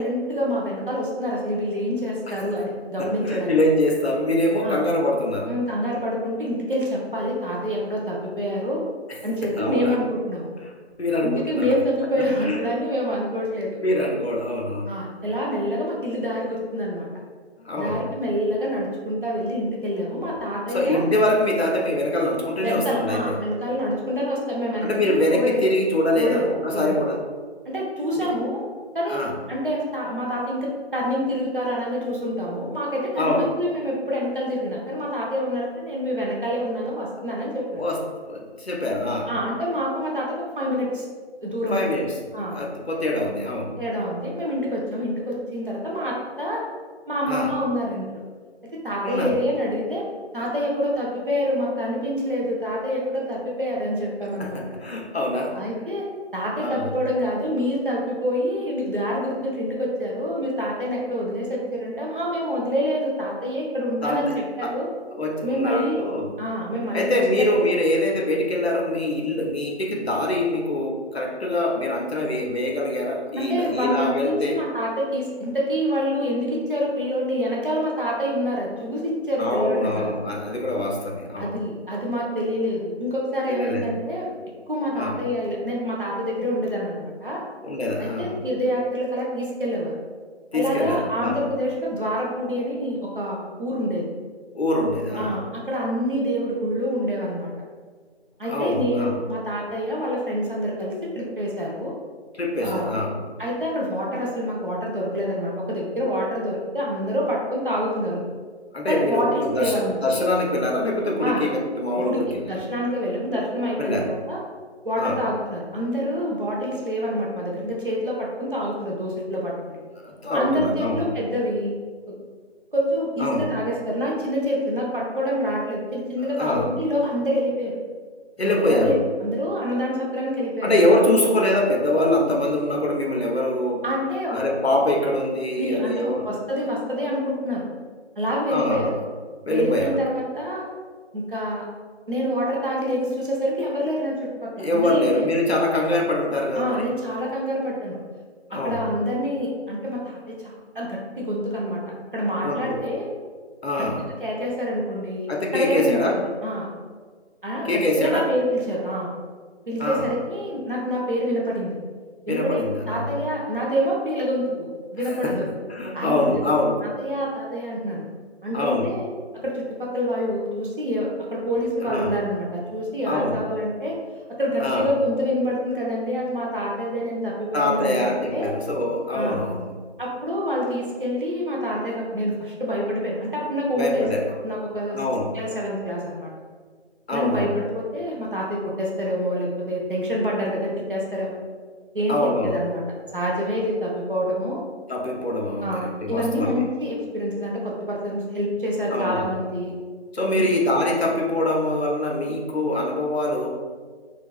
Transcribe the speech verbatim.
డైరెక్ట్‌గా మా వెనకాలొస్తున్నారు అసలు వీళ్ళేం చేస్తారు అని గమనించడానికి. వీళ్ళేం చేస్తారు? మీరేమో ఆ! కంగారు పడుతున్నారు. హ్మ్. కంగారు పడుకుంటూ ఇంటికెళ్ళి చెప్పాలి తాతయ్య ఎక్కడో తప్పిపోయారు అని చెప్పి అవునా? మేమనుకుంటున్నాము. ఇంతకి మీరనుకుంటున్నారు. మేము తప్పిపోయామని మేము అనుకోవట్లేదు. మీరనుకోవడం. అవునవును. ఆ! ఇలా మెల్లగా మాకిల్లు దారికొస్తుందనమాట. అవును. దారికి మెల్లగా నడుచుకుంటా వెళ్లి ఇంటికెళ్ళాము. మా సో, తాతయ్య ఇంటి వరకు మీ తాతయ్య మీ వెనకాల నడుచుకుంటూనే వెనకాల ఆ! వస్తున్నాడయితే. వెనకాల నడుచుకుంటానే వస్తాం. మేము అంటే మీరు వెనక్కి వెనక్కి చూడలేదు. తిరిగి చూడలేదా చూడలేదు. ఒక్కసారి చూడలేదు. గూడా? అంటే మీ చూసాము. కానీ ఆ! అంటే త మా తాతయ్య ఇంకా టర్నింగ్ తిరుగుతారు అనంగా చూసుంటాము. మాకైతే అవును. కనిపించలే మేమెప్పుడు ఎనకాల తిరిగినా. కానీ మా తాతయ్య ఏమన్నారంటే, "నేను మీ వెనకాలే ఉన్నాను వస్తున్నానని" చెప్పారు. వస్ చెప్పారు. ఆ! ఆ! అంటే మాకు మా తాతకి ఒక ఐదు మినిట్స్ దూరం ఐదు అంతే. మినిట్స్. ఆ! అది కొ తేడా ఉంది. అవును. తేడా ఉంది. మేము ఇంటికొచ్చాం. ఇంటికొచ్చిన తర్వాత మా అత్త, మా అమ్మమ్మ ఆ! ఉన్నారు ఇంట్లో. అయితే "తాతయ్య ఉన్నారు. ఏది?" అని అడిగితే, "తాతయ్య ఎక్కడో తప్పిపోయారు. మాకు కనిపించలేదు. తాతయ్య ఎక్కడో తప్పిపోయారు" అని చెప్పామనమాట. అవునా? అయితే తాతయ్య ఆ! తప్పిపోవడం గాదు. మీరు తప్పిపోయి మీకు దారి గుర్తుండి ఇంటికొచ్చారు. మీరు తాతయ్యనెక్కడో వదిలేసొచ్చారంటే, "అహా! మేము వదిలేయలేదు. తాతయ్యే ఇక్కడ ఉంటానని తాతయ్య అ చెప్పారు. మేము మళ్ళీ వచ్చున్నారు. ఆ! మేము మళ్ళీ అయితే మీరు, వచ్చాము." మీరు ఏదైతే బయటికెళ్లారో మీ ఇల్లు మీ ఇంటికి దారి మీకు కరెక్ట్‌గా మీరు అంచనా వే వేయగలిగారా? అంటే ఇలా వాళ్ళ ఇలా ఇంటి నుంచి వెళ్తే మా తాతయ్య తీస్ ఇంతకీ వాళ్ళు ఎందుకిచ్చారు పిల్లోడిని ఎనకాల మా తాతయ్య ఉన్నారు. అది చూసిచ్చారు పిల్లోడిని అవునవును. మాకు. అది అది కూడా వాస్తవమే. అవును. అది. అది మాకు తెలియలేదు. ఇంకొకసారి తెలియలేదు. ఏమైందంటే, ఎక్కువ మా ఆ! తాతయ్య నేను మా తాతయ్య దగ్గరే ఉండేదాన్ననమాట. ఉండేదా? అయితే ఆ! తీర్థయాత్రలకలా తీసుకెళ్ళేవారు. అలాగా తీసుకెళ్లారు. ఆ! ఆంధ్రప్రదేశ్‌లో ద్వారపూడి అని ఒక ఊరుండేది. ఊరుండేది. ఆ! ఆ! అక్కడ అన్ని దేవుడి గుళ్ళు ఉండేవన్నమాట. అయితే అవును. ఆ! నేను, మా తాతయ్య వాళ్ళ ఫ్రెండ్స్ అందరూ కలిసి ట్రిప్పేశారు. ఆ! ట్రిప్పేసారు. ఆ! అయితే అక్కడ వాటర్ అసలు మాకు వాటర్ దొరకలేదన్నమాట. ఒక దగ్గర వాటర్ దొరికితే అందరూ పట్టుకొని తాగుతున్నారు. అంటే కానీ మీరు బాటిల్స్ దర్శ లేవన్నమాట. దర్శనానికి వెళ్లారా? లేకపోతే ఆ! గుడికి లేకపోతే మామూలు గుడికి ఊరికెళ్లారా? దర్శనానికే వెళ్ళాం. దర్శనం అయిపోయిన వెళ్లారు. తర్వాత ఆ! వాటర్ తాగుతున్నారు. అందరూ బాటిల్స్ లేవన్నమాట మా దగ్గర. ఇంక చేతిలో పట్టుకొని తాగుతున్నారు దోసిట్లో పట్టుకొని. అందరి తాగుతున్నారు. చేతులు అవును. పెద్దవి. కొంచెం ఈజీగా అవును. తాగేస్తారు. నాయి చిన్న చేతులు. నాకు పట్టుకోవడానికి రావట్లేదు. చిన్న చిన్నగా ఆ! తాగుతుంటే ఈలోగా అందరెళ్ళిపోయారు. ఎళ్ళిపోయారు. ఎవ్వరు అందరూ అన్నదాన సత్రానికెళ్ళిపోయారు. అంటే ఎవరు చూసుకోలేదా? పెద్దవాళ్ళు అంతమంది ఉన్నా కూడా మిమ్మల్ని ఎవరు అంటే అరే! పాప ఎక్కడుంది ఉంది అని అంటే ఎవరు వస్తది, వస్తది అనుకుంటున్నారు. అలాగ ఆ! వెళ్ళిపోయారు. వెళ్ళిపోయిన వెళ్ళిపోయారు. తర్వాత ఇంకా నేను వాటర్ తాగి లెగిసి చూసేసరికి ఎవరు లేరు నా చుట్టుపక్కల. ఎవ్వరు లేరు. అందరెళ్ళిపోయారు. మీరు చాలా కంగారు పడి ఉంటారు ఆ! కదా మరి? నేను చాలా కంగారు పడ్డాను. అక్కడ అవును. అందరిని అంటే మా తాతయ్య చాలా గట్టి గొంతుకనమాట. అక్కడ గొంతు. మాట్లాడితే ఆ! గట్టిగా కేకేసారనుకోండి అయితే అక్కడే కేకేసాడా? వినపడిద్ది. ఆ! ఆ! గట్టిగా నా కేకేసాడా? పేరు పిలిచారు. ఆ! ఆ! పిలిచేసరికి నాకు నా పేరు వినపడింది. వినపడి వినపడిందా? ఆ! తాతయ్య నాదేమో పీల గొంతుకు వినపడదు. అవును. ఆయనేమో అవును. తాతయ్య, తాతయ్య అంటున్నాను. అవును. అంటుంటే అక్కడ చుట్టుపక్కల వాళ్ళు చూసి ఎ అక్కడ పోలీసులు ఆ! వాళ్ళున్నారనమాట. చూసి ఎవరు అవును. కావాలంటే అక్కడ ఆ! గట్టిగా గొంతు వినబడుతుంది కదండీ! అది మా తాతయ్యదే నేను తప్పిపోయాను అని తాతయ్య అని చెప్తే చెప్పారు. సో ఆ! అవునవును. అప్పుడు వాళ్ళు తీసుకెళ్ళి మా తాతయ్యకి నేను ఫస్ట్ భయపడిపోయాను. అంటే అప్పుడు నాకు ఓల్డ్ ఏజ్. భయపడ్డారు. అప్పుడు నాకొక అవును. సిక్స్త్ క్లాస్, సెవెంత్ క్లాస్ అనమాట. నేను అవును. భయపడిపోతే మా తాతయ్య కొట్టేస్తారేమో, లేకపోతే టెన్షన్ పడ్డారు కదా! తిట్టేస్తారేమో ఏం అవును. తిట్టలేదనమాట. సహజమే ఇది తప్పిపోవడము. తప్పిపోవడం అవును. ఆ! కరెక్టే ఇవన్నీ వాస్తవానికి. మంచి ఎక్స్‌పీరియన్సెస్. అంటే కొత్త పర్సన్స్ హెల్ప్ చేశారు అవును. చాలామంది. సో, మీరు ఈ దారి తప్పిపోవడం వలన మీకు అనుభవాలు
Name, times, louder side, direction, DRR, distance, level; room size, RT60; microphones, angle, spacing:
voice 1, 0.0-3.5 4.6-4.8 5.5-8.8 9.2-10.5 11.2-13.7 14.9-17.1 17.8-21.0 22.6-25.6 26.1-27.0 27.7-28.6 28.9-37.7 39.3-41.0 41.4-41.8 42.3-42.6 43.8-46.6 47.1-48.2 48.8-50.0 50.3-54.6 55.5-56.1 56.3-64.9 65.4-66.0 66.4-67.5 73.3-80.1 81.4-84.3 84.7-87.4 88.0-89.9 90.5-94.0 95.2-97.5 98.4-101.9 102.6-102.9 103.4-108.2 108.9-110.0 111.2-111.4 112.0-112.2 112.5-114.4 114.8-119.8 120.3-121.7 122.1-122.2 122.7-127.7 128.4-130.9 133.8-134.4 135.6-137.6 138.2-138.9 139.5-140.7 141.1-141.6 142.1-145.3 146.5-148.0 148.5-151.8 152.1-153.1 153.8-153.9 154.2-156.7 157.4-159.1 159.7-161.7 162.3-165.5 165.9-166.4 166.8-168.0 168.4-169.1 169.4-173.9 174.4-178.5 179.1-179.4 180.0-184.1 184.4-185.0 185.3-186.3 187.1-191.4 191.9-192.8 193.1-194.6 195.6-199.7 200.3-200.5, equal, 50° right, -3 dB, 0.7 m, -26 dB
voice 2, 3.0-5.5 9.6-10.0 11.0-11.8 12.4-12.7 13.8-15.0 17.6-18.1 20.7-23.4 24.8-27.2 28.1-28.3 29.1-29.4 33.2-33.5 37.7-39.3 41.7-42.1 42.5-43.8 47.3-47.5 49.0-49.4 54.4-55.6 56.6-56.9 64.0-64.8 65.1-66.3 66.9-74.6 79.4-81.6 83.5-83.9 84.9-85.2 87.6-88.4 90.5-91.4 94.5-95.4 98.4-99.2 102.3-103.2 108.7-112.6 113.8-114.1 115.0-115.2 120.0-121.1 123.2-123.5 126.2-126.7 128.4-129.0 130.6-133.8 134.3-136.2 138.5-138.9 139.4-140.0 144.6-146.9 148.5-148.8 152.4-152.9 153.6-154.1 155.3-156.2 157.6-158.3 159.8-160.1 162.3-163.1 165.0-165.4 165.7-166.9 168.5-168.9 171.8-172.2 173.1-173.4 174.6-174.9 177.5-179.7 183.7-184.2 184.9-185.3 187.1-187.6 192.1-192.6 194.9-196.6 198.9-199.3 200.1-203.5, left 1 dB, 65° left, 0 dB, 0.7 m, -24 dB
3.8 x 2.3 x 2.4 m, 1.5 s
figure-of-eight pair, 165°, 34 cm